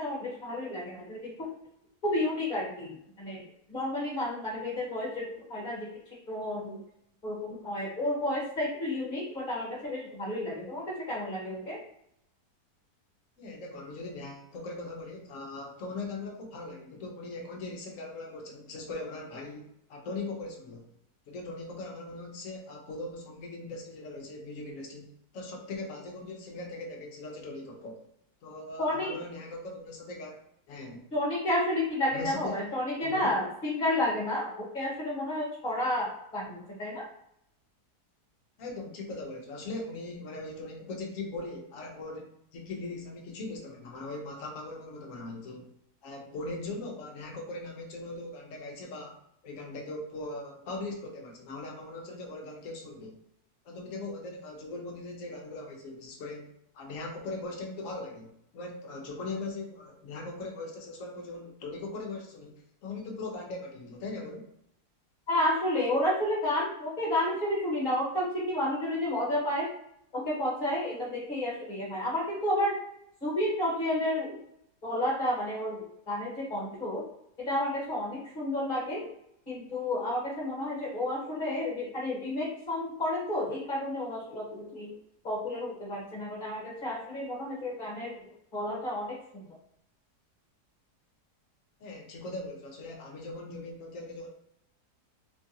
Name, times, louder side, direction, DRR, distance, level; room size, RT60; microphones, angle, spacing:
voice 1, 0.0-1.5 2.0-3.4 3.7-6.8 7.2-11.8 28.8-29.2 31.1-37.1 65.3-69.7 70.1-72.7 73.2-74.4 74.8-77.1 77.4-79.0 79.5-84.9 85.2-89.5, left 1 dB, 30° left, -6 dB, 1.4 m, -31 dB
voice 2, 13.4-20.9 21.3-28.0 28.4-31.1 32.1-32.6 33.0-33.3 38.6-45.7 46.0-49.2 49.4-53.2 53.6-56.5 56.7-64.5 91.8-94.3, left 2 dB, 60° left, 0 dB, 1.0 m, -40 dB
3.7 x 2.4 x 2.7 m, 0.75 s
omnidirectional pair, 1.7 m